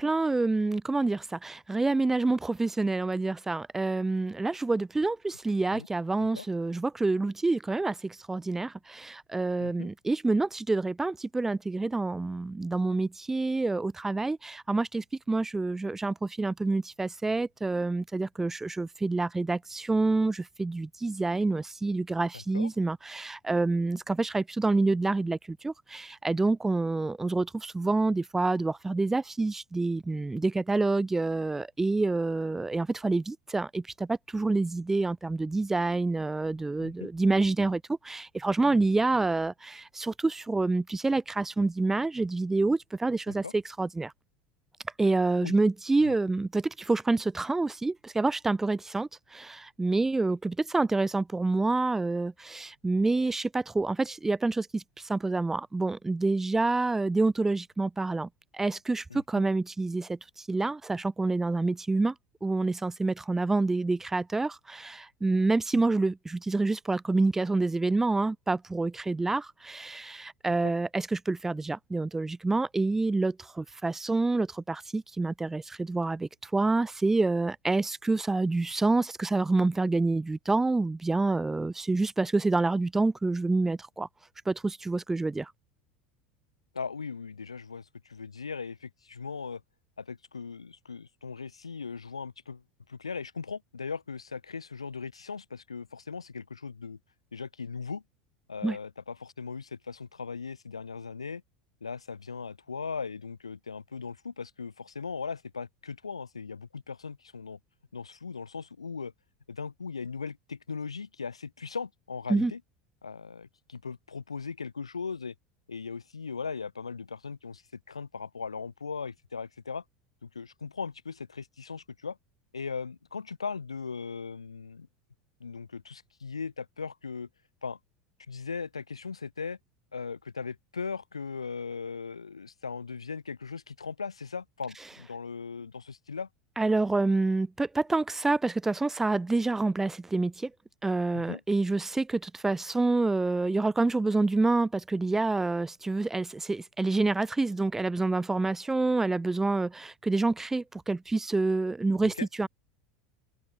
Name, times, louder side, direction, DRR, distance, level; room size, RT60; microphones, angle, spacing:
voice 1, 0.0-44.1 45.0-62.1 62.4-84.1 84.5-85.5 98.6-98.8 112.3-112.5 136.6-140.5 140.8-152.5, right 3 dB, 10° right, 0.9 m, -27 dB
voice 2, 9.6-9.9 22.3-22.7 36.8-37.1 43.3-43.5 45.4-45.5 46.0-46.1 59.1-59.5 70.6-70.7 86.7-89.6 90.0-92.6 92.9-97.0 97.3-98.0 98.5-101.4 101.8-107.6 107.9-109.1 109.5-112.6 113.0-115.3 115.7-117.6 117.9-119.8 120.2-122.2 122.5-124.9 125.4-127.3 127.6-127.8 128.3-129.6 129.9-136.3 141.1-141.4 152.2-152.5, left 5 dB, 90° left, 1.1 m, -38 dB
open air
figure-of-eight pair, 75°, 3 cm